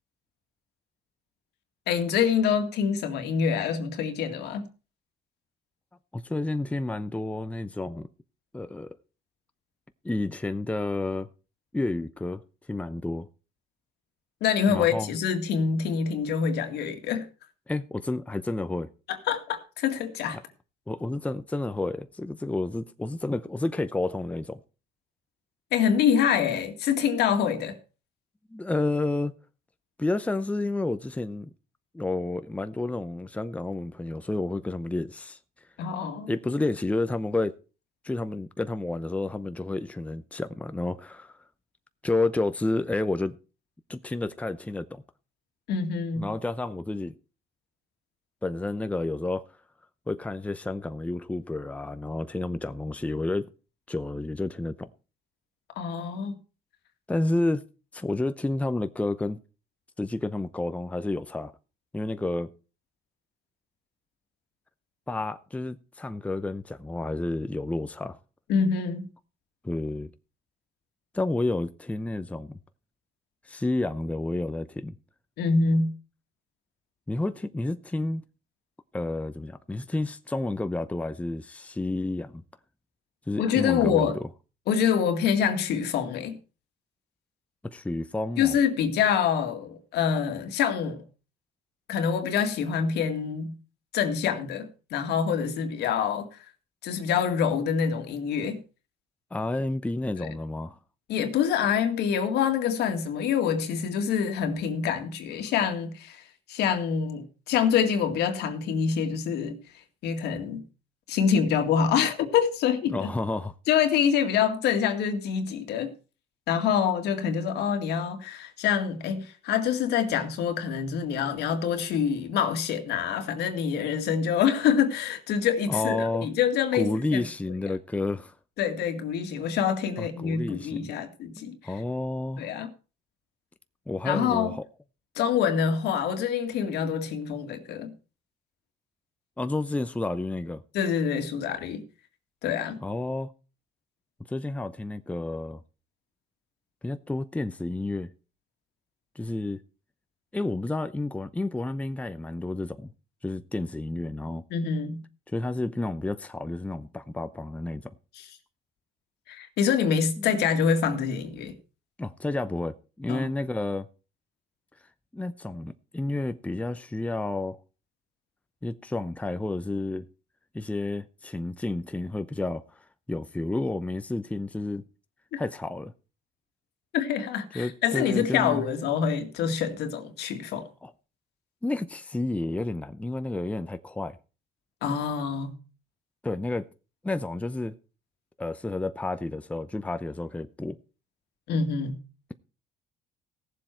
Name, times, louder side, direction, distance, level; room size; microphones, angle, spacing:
voice 1, 1.9-4.7 14.4-17.3 19.1-20.4 25.7-27.8 35.8-36.3 45.7-46.3 55.8-56.3 68.5-69.1 75.4-75.9 83.4-84.2 84.7-86.4 88.4-91.0 91.9-93.5 93.9-96.4 96.8-98.6 100.2-100.4 101.1-109.6 110.0-110.6 111.1-113.1 113.7-115.9 116.5-127.2 128.6-131.7 132.4-132.7 134.0-134.6 135.2-137.9 140.7-141.8 142.4-142.8 154.5-155.0 158.1-158.3 159.3-161.6 163.1-163.3 175.3-175.4 176.9-180.7 184.8-185.5 191.5-191.9, left 7 dB, 80° left, 2.1 m, -26 dB
voice 2, 6.1-8.1 8.5-9.0 10.0-11.3 11.7-12.4 12.7-13.3 14.7-15.1 17.7-18.9 20.9-24.6 28.5-29.3 30.0-31.5 31.9-35.4 36.3-37.5 38.0-41.3 42.0-43.4 43.9-45.0 46.1-47.1 48.4-49.4 50.1-53.5 53.9-54.9 57.1-57.7 57.9-59.4 60.0-61.5 61.9-62.5 65.1-68.2 69.6-70.1 71.1-72.6 73.5-75.0 77.1-78.2 78.9-82.4 83.3-84.3 87.6-88.5 99.3-100.8 112.9-113.5 125.7-126.3 126.7-128.3 130.0-130.9 131.6-132.5 133.9-134.6 139.4-140.6 142.8-143.3 144.3-145.6 146.8-148.1 149.2-149.6 150.3-152.9 153.2-154.4 155.3-157.9 160.2-160.3 162.0-163.9 165.1-167.6 168.6-170.0 170.5-172.6 173.1-174.8 175.4-175.9 177.5-178.7 180.8-180.9 181.6-184.2 186.2-186.7 187.0-187.7 188.4-190.8, left 2 dB, 10° left, 0.7 m, -30 dB
17.0 x 7.4 x 4.5 m
cardioid pair, 110°, 17 cm